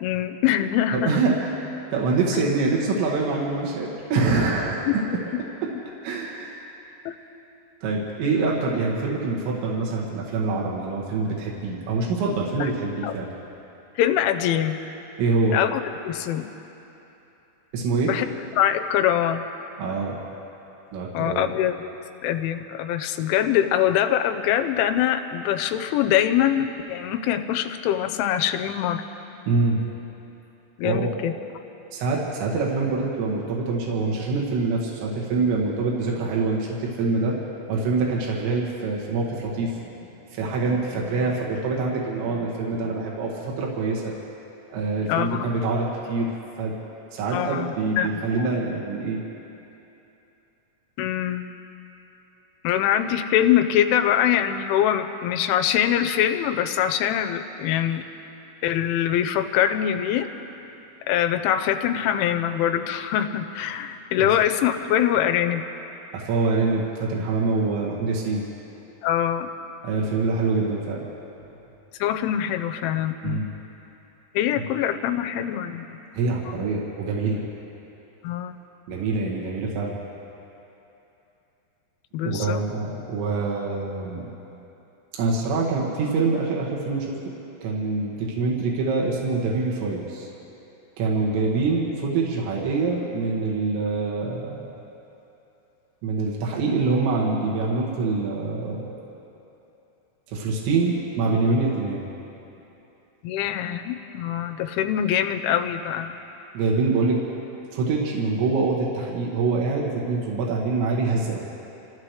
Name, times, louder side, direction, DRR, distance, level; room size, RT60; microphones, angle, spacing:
voice 1, 0.0-1.3 2.3-2.4 4.9-5.0 5.3-5.4 7.1-7.2 12.6-12.7 13.0-13.1 14.0-14.8 15.5-16.5 18.0-18.3 18.6-19.5 21.1-21.7 22.2-29.1 30.8-31.3 45.1-45.5 47.3-48.1 48.4-48.5 51.0-51.5 52.6-58.0 58.6-60.3 61.1-65.6 69.0-69.5 72.0-73.5 74.3-76.0 78.2-78.5 82.1-82.6 103.2-106.2, left 10 dB, 85° left, 7 dB, 3.2 m, -23 dB
voice 2, 0.9-1.5 1.9-5.0 6.0-6.6 7.8-13.3 15.2-15.6 17.7-18.1 19.8-20.2 20.9-21.5 29.5-29.8 30.8-31.1 31.9-37.3 37.7-39.7 40.3-44.1 44.7-46.3 46.6-46.8 47.1-49.2 64.2-64.3 66.1-68.4 69.8-71.1 73.2-73.5 74.6-74.7 76.1-77.4 78.9-80.0 82.2-84.3 85.1-87.2 87.6-90.3 91.0-94.7 96.0-98.9 100.3-102.1 106.5-107.2 107.7-111.5, right 3 dB, 75° right, -3 dB, 4.1 m, -25 dB
28.0 x 16.0 x 3.3 m, 2.9 s
omnidirectional pair, 5.4 m